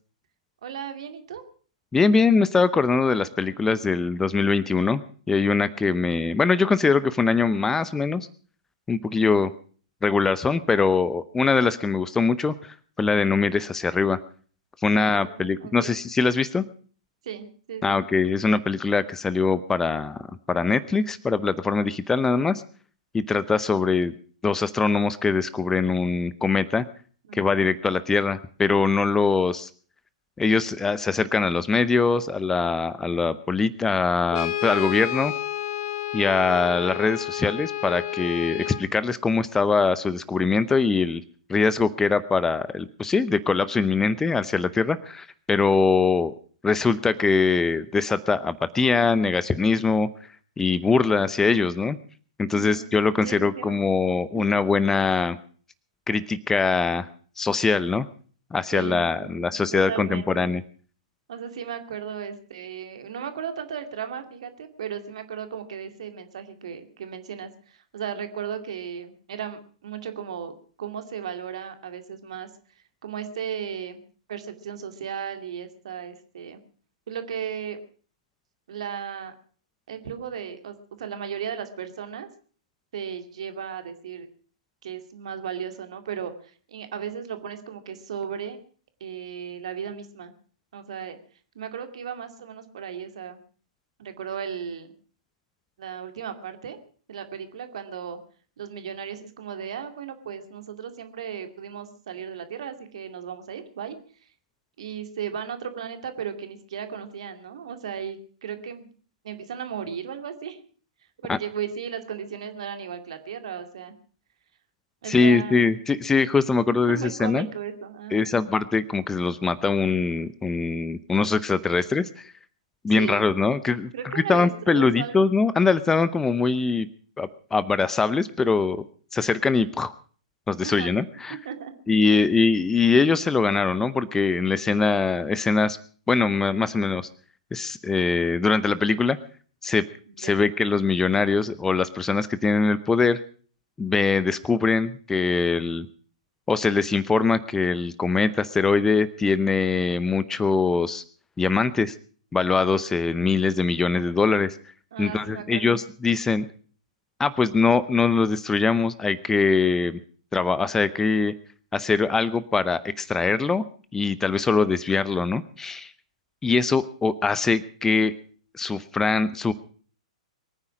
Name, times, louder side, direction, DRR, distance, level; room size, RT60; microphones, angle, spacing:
voice 1, 0.6-1.4 14.9-15.9 17.2-18.0 27.3-27.7 52.5-52.9 53.2-53.8 54.3-54.5 58.7-60.5 61.3-72.5 73.0-74.0 74.3-76.6 77.1-77.8 78.7-79.3 79.9-82.3 82.9-84.3 84.8-88.6 89.0-90.3 90.7-91.2 91.5-93.4 94.0-94.9 95.8-96.8 97.1-98.2 98.6-104.3 104.8-108.9 109.2-110.6 111.2-113.9 115.0-115.7 116.7-118.3 123.0-123.3 123.9-125.2 130.6-130.9 131.3-131.7 132.1-132.2 140.1-140.4 154.9-155.8, right 8 dB, 60° right, 8 dB, 2.3 m, -35 dB
voice 2, 1.9-5.0 5.3-8.3 8.9-9.5 10.0-14.2 14.8-16.6 17.8-20.2 20.5-22.6 23.1-24.1 24.4-26.8 27.3-29.7 30.4-35.3 36.1-41.2 41.5-46.3 46.6-50.1 50.6-52.0 52.4-55.4 56.1-57.1 57.4-58.1 58.5-60.6 111.3-111.4 115.1-117.5 118.1-122.3 122.8-123.9 124.3-126.9 127.2-128.8 129.1-129.9 130.5-131.4 131.9-135.8 136.1-137.1 137.5-139.2 139.6-139.8 140.2-143.2 143.8-145.9 146.5-151.0 151.4-151.9 152.3-154.6 155.0-156.5 157.2-160.0 160.3-161.3 161.7-163.6 163.9-165.9 166.4-168.1 168.6-169.5, left 4 dB, 10° left, 17 dB, 0.7 m, -22 dB
Brass instrument, 34.3-38.9, left 14 dB, 45° left, 1.1 m, -30 dB
22.5 x 9.8 x 6.0 m, 0.43 s
figure-of-eight pair, 110°, 4 cm